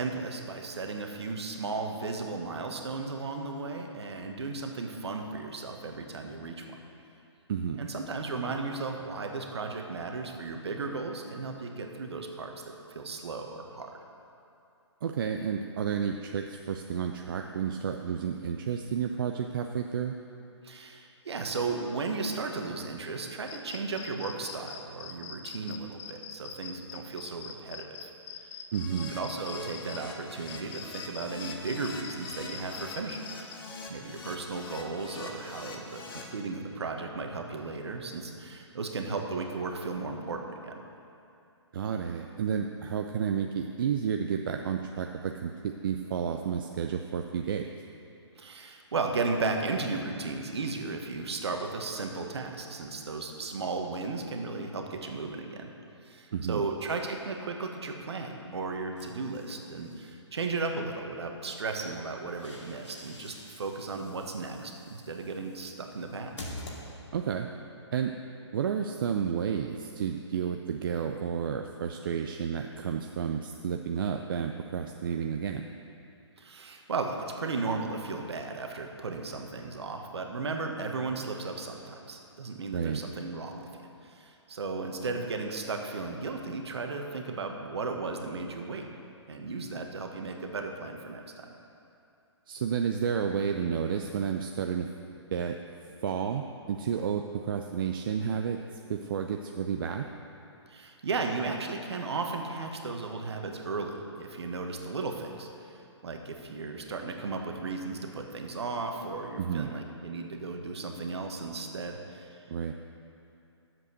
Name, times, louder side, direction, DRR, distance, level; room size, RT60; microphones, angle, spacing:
voice 1, 0.0-6.6 7.8-12.5 12.9-13.9 20.6-28.1 28.9-33.5 33.9-40.8 48.4-55.7 56.0-66.4 76.4-83.8 84.1-88.8 89.3-91.5 100.7-112.4, right 3 dB, 65° right, 3 dB, 1.4 m, -35 dB
voice 2, 15.0-20.2 28.7-29.1 41.7-47.7 56.3-56.7 67.1-67.5 67.9-68.1 68.5-75.6 82.7-83.0 92.5-94.9 95.3-95.6 96.0-98.6 98.9-100.1 109.4-109.7 112.5-112.7, right 7 dB, 50° right, 4 dB, 0.6 m, -31 dB
sound 1, 23.5-30.0 30.5-33.6, left 7 dB, 30° left, 0.8 m, -43 dB
Keyboard (musical), 28.7-36.2, left 3 dB, 50° left, 1.6 m, -44 dB
sound 2, 59.0-60.1 62.0-67.4, left 1 dB, 80° left, 2.5 m, -47 dB
11.0 x 7.7 x 6.4 m, 2.6 s
figure-of-eight pair, 135°, 15 cm